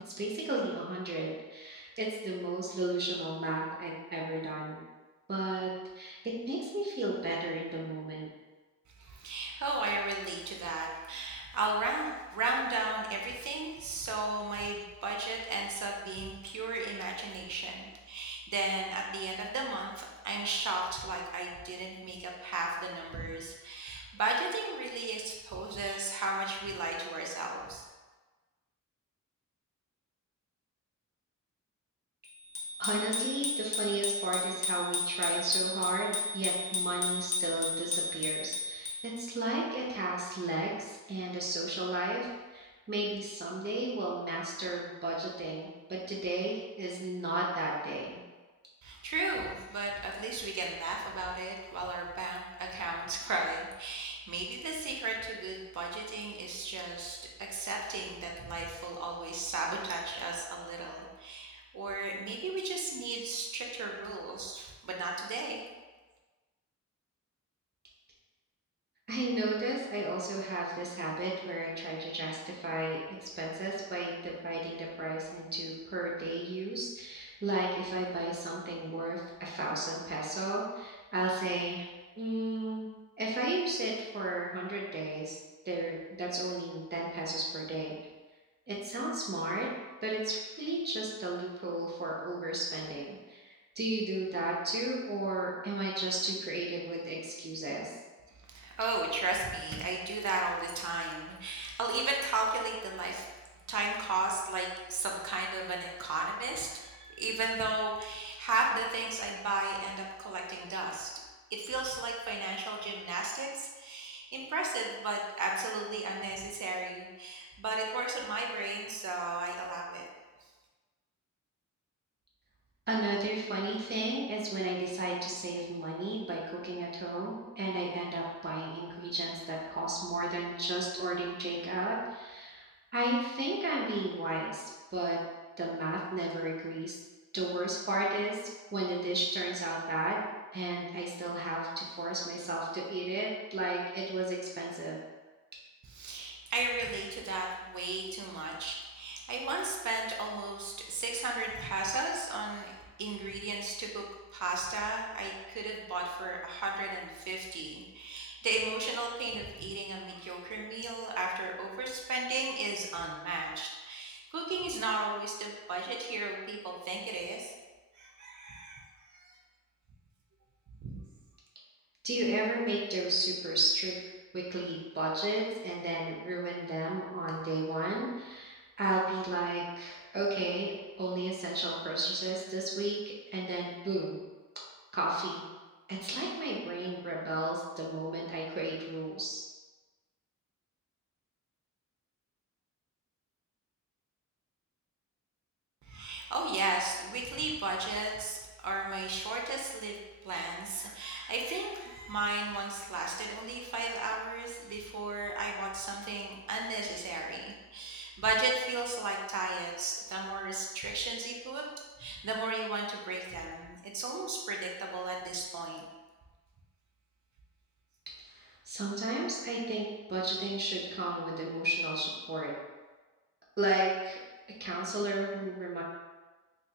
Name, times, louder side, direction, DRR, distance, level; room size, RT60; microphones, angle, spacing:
voice 1, 0.2-4.8 5.3-5.7 6.0-6.2 6.5-8.3 32.8-48.2 69.1-81.9 82.2-82.9 83.2-85.4 85.6-88.0 88.7-89.7 90.0-97.9 122.9-135.2 135.6-137.0 137.3-140.2 140.5-145.0 172.0-174.0 174.3-180.7 181.0-183.0 183.3-184.2 184.9-185.4 185.9-189.4 218.2-222.5 223.6-224.2 224.6-225.8, right 2 dB, 35° right, -3 dB, 0.8 m, -34 dB
voice 2, 9.0-27.9 48.8-65.6 98.5-103.3 103.7-111.2 111.5-120.0 145.8-154.0 154.3-167.5 167.9-169.4 170.8-171.0 195.8-211.6 212.0-215.8, right 3 dB, 75° right, 1 dB, 0.6 m, -35 dB
Bicycle bell, 32.5-39.2, left 3 dB, 50° left, 0.7 m, -34 dB
3.4 x 2.5 x 2.8 m, 1.3 s
cardioid pair, 70°, 30 cm